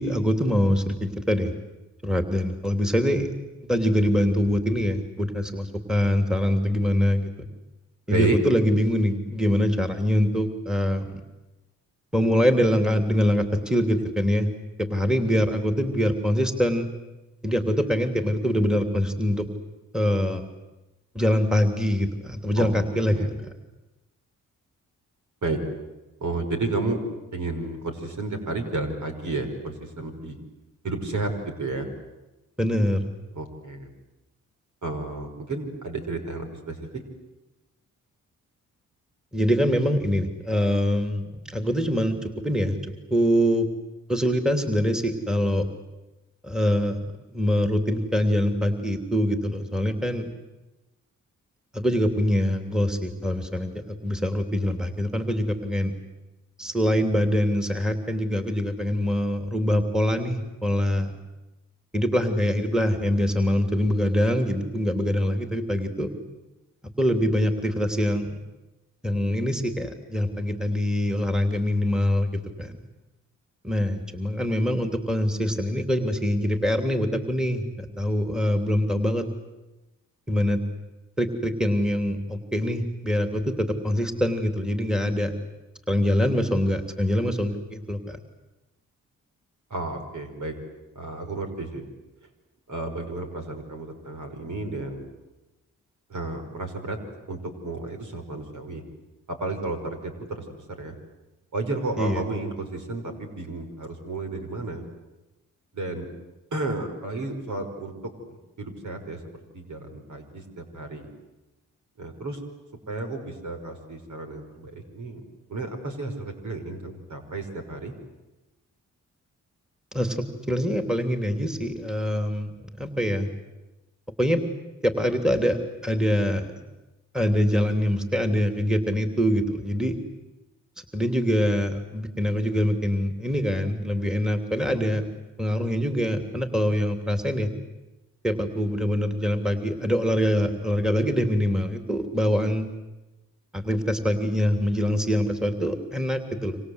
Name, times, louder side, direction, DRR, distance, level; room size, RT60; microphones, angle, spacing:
voice 1, 0.0-1.5 2.0-3.3 3.6-7.3 8.1-11.2 12.1-14.5 14.8-16.9 17.4-19.5 19.9-20.4 21.1-23.3 32.6-33.1 39.3-42.8 43.1-43.7 44.1-45.7 46.4-50.3 51.7-55.9 56.6-61.1 61.9-66.1 67.0-68.4 69.0-72.8 73.6-79.2 80.3-80.6 81.2-85.3 85.9-88.2 102.0-102.2 119.9-123.3 124.2-124.4 124.8-126.5 127.1-130.0 130.9-135.0 135.4-137.5 138.2-142.7 143.5-146.6, equal, ahead, 6 dB, 3.1 m, -24 dB
voice 2, 8.1-8.4 22.6-23.3 25.4-25.6 26.2-27.0 27.3-30.4 30.8-31.9 33.3-33.9 34.8-37.0 89.7-90.5 91.0-91.8 92.7-95.0 96.1-97.0 97.3-98.8 99.4-100.9 101.5-104.9 105.7-106.1 106.5-109.2 109.5-111.1 112.0-112.4 112.9-115.2 115.5-117.9, right 3 dB, 60° right, 4 dB, 5.7 m, -32 dB
28.0 x 25.5 x 8.1 m, 1.1 s
cardioid pair, 65°, 33 cm